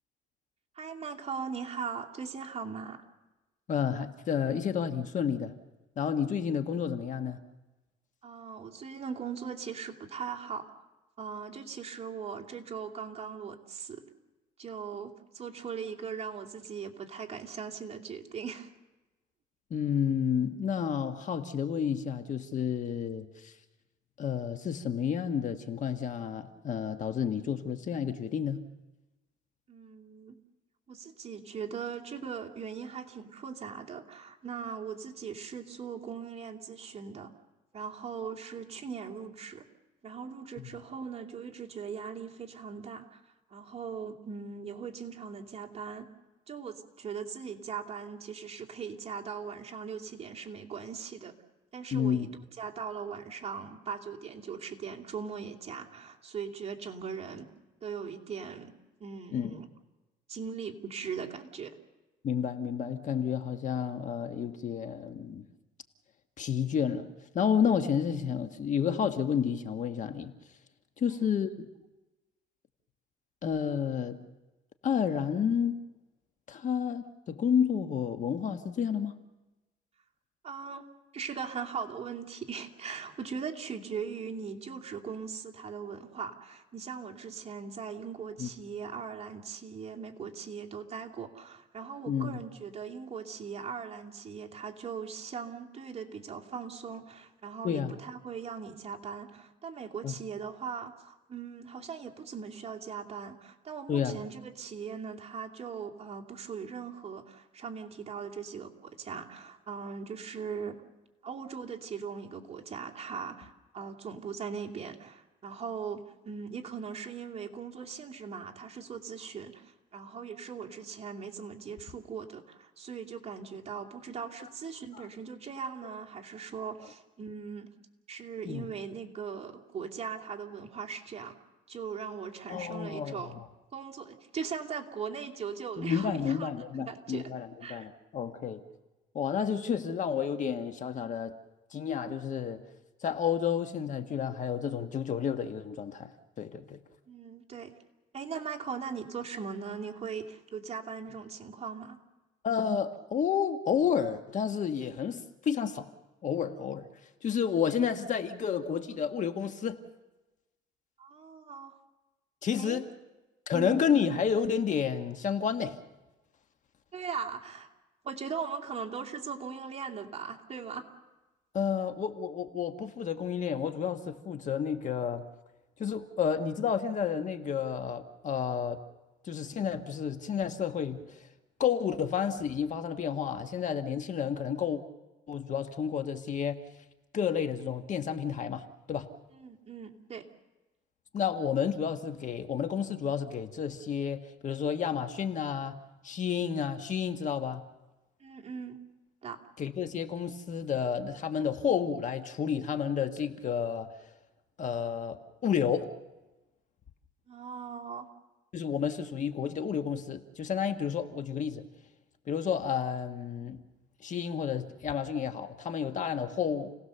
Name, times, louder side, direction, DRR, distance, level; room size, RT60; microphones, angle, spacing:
voice 1, 0.7-3.0 8.2-10.7 11.2-14.0 14.6-18.7 29.7-30.4 30.9-37.3 37.7-39.7 40.0-43.2 43.5-46.1 46.5-51.4 51.7-52.3 52.6-57.5 57.8-58.7 59.0-59.7 60.3-61.8 71.1-71.3 80.4-80.9 81.1-110.8 111.2-127.7 128.1-131.4 131.7-133.3 133.7-136.5 136.9-137.3 137.6-137.9 147.1-147.7 148.1-152.0 161.0-161.7 162.6-162.8 163.5-163.8 166.9-167.7 168.0-170.9 189.3-190.3 198.2-198.8 199.2-199.4 207.3-208.1, right 6 dB, 35° right, 1 dB, 2.6 m, -40 dB
voice 2, 3.7-5.5 6.0-7.4 19.7-23.6 24.2-28.6 40.6-40.7 51.9-52.3 59.3-59.5 62.2-65.5 66.4-70.3 71.0-71.7 73.4-74.2 74.8-75.8 76.5-79.2 88.4-88.5 92.1-92.4 97.6-97.9 100.0-100.1 103.9-104.2 124.4-124.5 124.9-125.0 126.8-126.9 128.4-128.7 132.5-133.4 135.8-138.6 139.1-141.4 141.7-142.6 143.0-146.8 152.4-155.9 156.2-156.9 157.2-159.8 162.4-162.9 163.5-165.8 171.5-175.2 175.8-178.8 179.2-181.3 181.6-184.8 185.3-186.6 187.1-189.1 191.1-195.8 196.0-197.6 199.6-203.9 204.6-205.9 208.5-211.7 212.3-213.6 214.0-216.7, left 7 dB, 45° left, 8 dB, 1.4 m, -31 dB
29.5 x 18.0 x 6.9 m, 1.1 s
cardioid pair, 110°, 17 cm